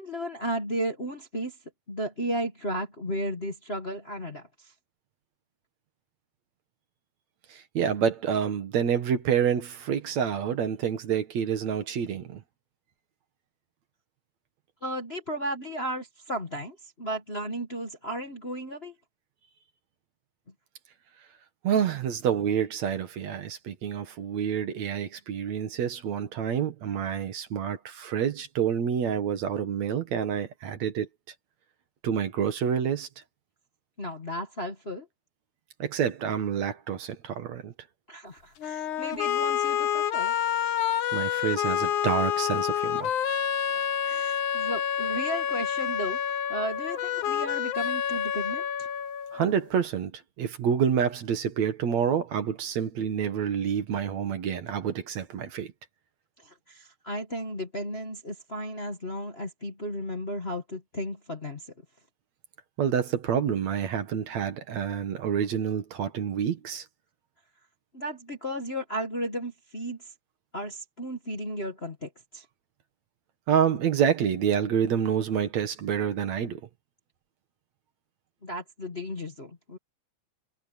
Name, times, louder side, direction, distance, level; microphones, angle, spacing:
voice 1, 0.0-1.6 1.9-4.7 14.8-18.9 34.0-35.1 38.1-40.3 43.7-48.9 56.4-61.7 67.9-70.1 70.5-72.4 78.4-79.8, equal, 25° left, 1.4 m, -34 dB
voice 2, 7.5-12.4 21.6-31.1 32.0-33.1 35.8-37.7 41.1-43.1 49.3-55.7 62.8-66.9 73.5-76.6, right 8 dB, 65° right, 2.8 m, -28 dB
sound 1, 38.6-49.6, left 9 dB, 85° left, 2.9 m, -28 dB
omnidirectional pair, 3.4 m